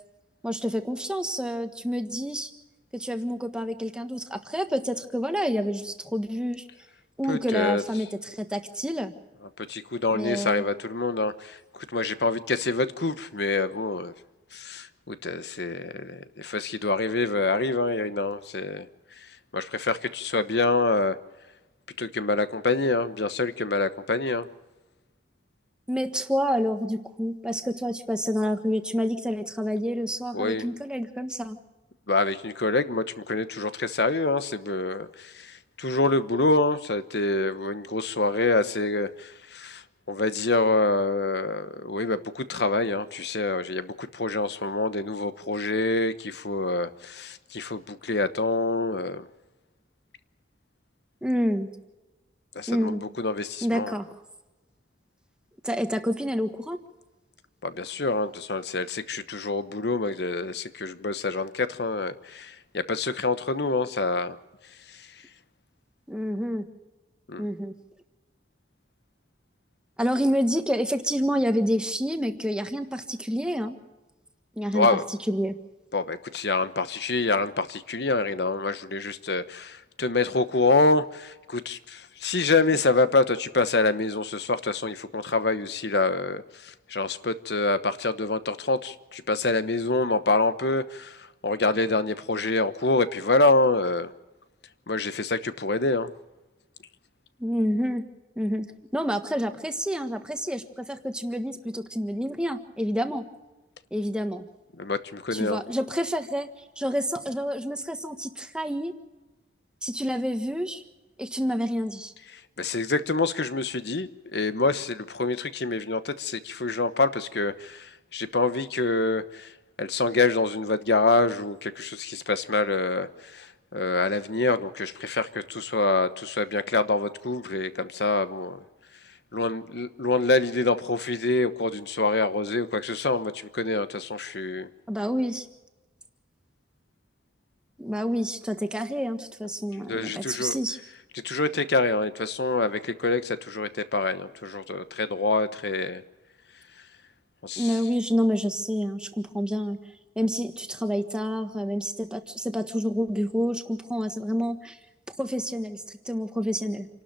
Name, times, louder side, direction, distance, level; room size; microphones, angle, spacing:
voice 1, 0.4-2.5 2.9-6.6 7.2-9.1 10.1-10.6 25.9-31.6 51.2-51.7 52.7-53.0 53.6-54.1 55.6-56.8 66.1-66.7 67.4-67.7 70.0-73.7 74.6-75.0 75.3-75.6 97.4-98.1 98.4-98.7 98.9-103.3 103.9-104.5 105.3-106.5 106.8-108.9 109.8-110.8 111.2-112.1 134.9-135.5 137.8-140.8 147.6-149.8 150.2-154.8 155.2-156.9, equal, 5° right, 1.4 m, -28 dB
voice 2, 7.3-7.8 9.6-14.1 14.5-18.9 19.2-21.2 22.0-24.5 30.3-30.7 32.1-49.3 52.5-54.0 57.6-64.4 64.9-65.1 67.3-67.4 74.7-75.0 75.9-94.1 94.9-96.1 104.8-105.6 112.6-119.5 119.8-128.6 129.3-134.7 139.9-140.6 141.1-146.0 147.4-147.7, left 3 dB, 60° left, 1.1 m, -26 dB
28.0 x 12.0 x 8.9 m
head